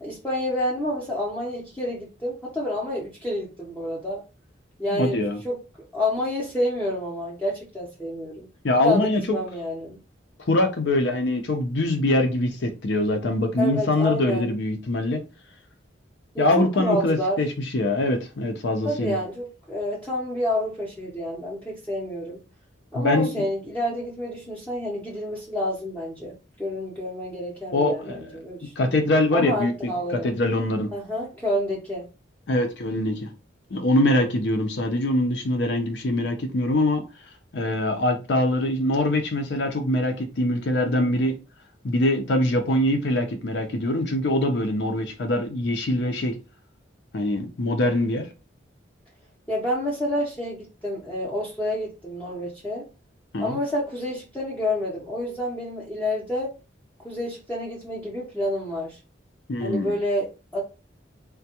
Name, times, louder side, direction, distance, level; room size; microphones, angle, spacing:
voice 1, 0.0-4.2 4.8-5.6 5.9-8.5 8.7-10.0 13.6-14.5 16.3-17.4 18.8-22.4 22.9-28.9 29.3-30.3 30.9-32.1 49.5-52.9 53.4-56.5 57.0-59.0 59.6-60.6, left 1 dB, 10° left, 0.6 m, -29 dB
voice 2, 4.9-5.4 8.6-9.2 10.5-15.2 16.4-19.2 22.9-23.4 27.7-28.4 28.8-30.9 32.5-33.3 33.7-37.0 37.5-41.4 41.8-46.4 47.1-48.3 53.3-53.6 59.5-59.9, left 1 dB, 65° left, 0.5 m, -23 dB
3.4 x 2.2 x 2.8 m
head